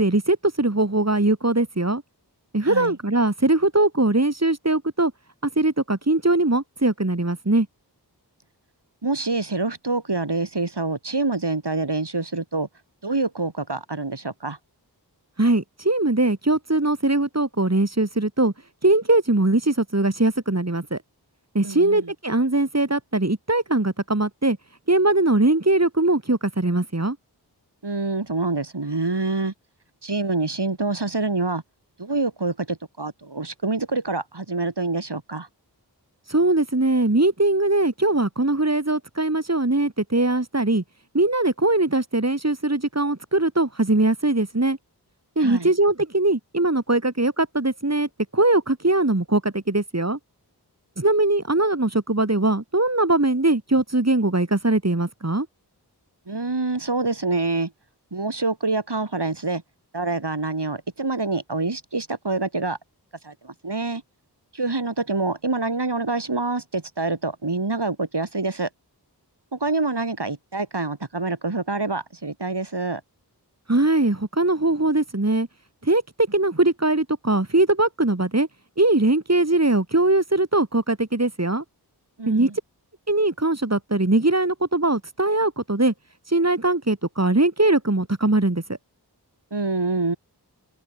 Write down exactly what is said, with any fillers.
でリセットする方法が有効ですよ。で普はい。段からセルフトークを練習しておくと、焦りとか緊張にも強くなりますね。もしセルフトークや冷静さをチーム全体で練習すると、どういう効果があるんでしょうか？はい、チームで共通のセルフトークを練習すると、緊急時も意思疎通がしやすくなります。で心理うん。的安全性だったり一体感が高まって、現場での連携力も強化されますよ。うーん、そうなんですね。チームに浸透させるには、どういう声かけとか、あと仕組み作りから始めるといいんでしょうか？そうですね、ミーティングで今日はこのフレーズを使いましょうねって提案したり、みんなで声に出して練習する時間を作ると始めやすいですね。ではい。日常的に今の声かけ良かったですねって声を掛け合うのも効果的ですよ。ちなみにあなたの職場ではどんな場面で共通言語が活かされていますか？うーん、そうですね。申し送りやカンファレンスで、誰が何をいつまでにを意識した声掛けが活かされてますね。急変の時も、今何々お願いしますって伝えると、みんなが動きやすいです。他にも何か一体感を高める工夫があれば知りたいです。はい、他の方法ですね。定期的な振り返りとかフィードバックの場でいい連携事例を共有すると効果的ですよ。うん。で日常的に感謝だったりねぎらいの言葉を伝え合うことで、信頼関係とか連携力も高まるんです。うんうん。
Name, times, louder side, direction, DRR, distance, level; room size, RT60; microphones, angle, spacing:
voice 1, 0.0-2.0 2.5-5.1 5.4-7.7 15.4-18.5 18.8-21.0 21.5-24.6 24.9-27.2 36.3-40.8 41.1-44.8 45.4-50.2 51.0-55.5 73.7-75.5 75.8-76.0 76.3-78.5 78.8-81.6 82.3-82.5 83.1-85.9 86.3-88.6, right 2 dB, 40° right, 4.8 m, -21 dB
voice 2, 9.0-12.7 13.0-14.6 21.6-22.1 27.8-29.5 30.0-31.6 32.0-35.5 45.4-45.7 56.3-57.7 58.1-59.6 59.9-62.8 63.2-64.0 64.5-68.7 69.5-73.0 82.2-82.5 89.5-90.2, right 3 dB, 75° right, 7.2 m, -26 dB
open air
wide cardioid pair, 50°, 41 cm